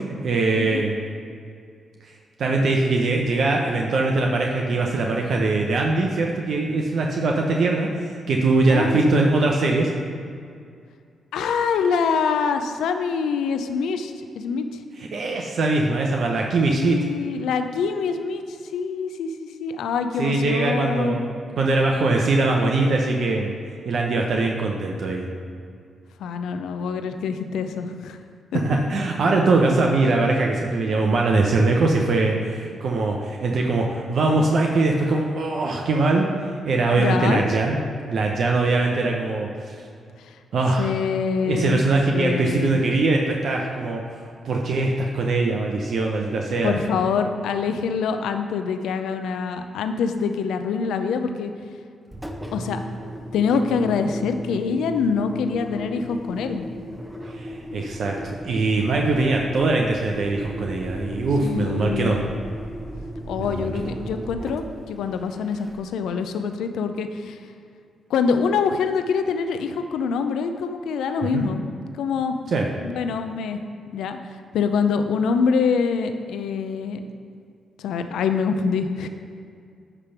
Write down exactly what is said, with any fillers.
Eh, también te dije que lle- llega eventualmente la pareja que iba a ser la pareja de, de Andy, ¿cierto? Que es una chica bastante tierna, que tú ya la has visto en otras series. ¡Ah! La Sammy Smith. Smith. Esa misma, esa para la Kimmy Schmidt. Sí, la Kimmy Smith. Sí, sí, sí, sí. ¡Ay, qué Sí, llega emoción! cuando, cuando era más jovencita, más bonita, así que el Andy va a estar bien contento ahí. Fa, no, no puedo creer que dijiste eso. Ahora, en todo caso, a mí la pareja que siempre me llamó mal la atención lejos y fue como, entre como, vamos, Mike, y después como, oh, qué mal, era obviamente la ¿Ya? Jan. La Jan obviamente era como, oh, ese Sí. personaje que al principio no quería y después estás como, ¿por qué estás con ella, maldición, maldita Por sea? favor, aléjenlo antes de que haga una. Antes de que le arruine la vida, porque, o sea, tenemos que agradecer que ella no quería tener hijos con él. Exacto. Y Michael tenía toda la intención de tener hijos con ella y uff, menos mal que Sí. no. Oh, yo creo que yo encuentro que cuando pasan esas cosas igual es súper triste porque cuando una mujer no quiere tener hijos con un hombre, como que da lo Ujú. mismo. Sí. Como, bueno, me, ya. Pero cuando un hombre, eh, a ver, ahí me confundí.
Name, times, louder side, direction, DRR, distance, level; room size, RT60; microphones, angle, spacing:
voice 1, 0.1-1.0 2.4-7.9 8.3-9.9 15.0-17.0 20.2-23.5 23.8-25.3 28.6-36.3 36.6-37.8 38.1-39.5 40.5-40.9 41.4-44.0 44.4-46.8 57.3-62.3 63.4-63.9 71.3-71.4 72.5-72.7, right 3 dB, 65° right, 0 dB, 0.7 m, -22 dB
voice 2, 8.7-9.2 11.3-14.8 16.8-21.2 26.2-28.2 28.5-28.6 37.0-37.4 40.3-40.4 40.8-41.8 42.1-42.8 46.6-51.5 52.5-52.8 53.3-56.7 61.4-62.3 63.3-67.4 68.1-71.7 71.9-72.4 72.8-73.6 73.9-74.2 74.5-77.0 77.8-79.1, left 5 dB, 75° left, 7 dB, 0.5 m, -25 dB
Engine, 52.1-66.0, equal, 10° right, 1.0 m, -36 dB
9.8 x 3.4 x 5.8 m, 2.3 s
hypercardioid pair, 45°, 0 cm